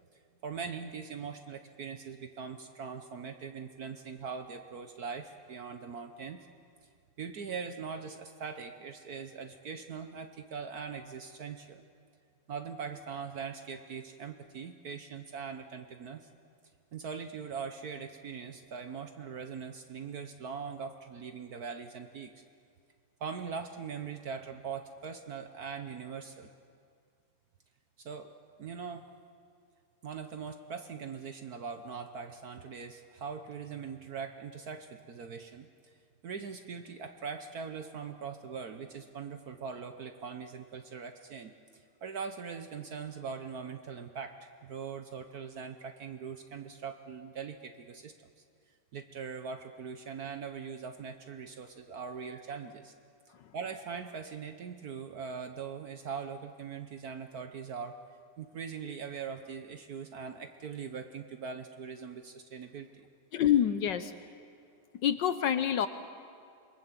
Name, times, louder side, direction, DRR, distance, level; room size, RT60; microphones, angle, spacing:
voice 1, 0.4-6.4 7.2-11.8 12.5-16.3 16.9-22.3 23.2-26.5 28.0-28.3 28.6-29.1 30.0-35.7 36.2-41.5 42.0-48.1 48.9-52.9 53.5-58.0 58.4-63.1, right 6 dB, 55° right, 7 dB, 1.2 m, -41 dB
voice 2, 63.3-64.1 64.9-65.9, left 10 dB, 65° left, 11 dB, 1.2 m, -27 dB
27.0 x 21.5 x 7.4 m, 2.3 s
omnidirectional pair, 2.4 m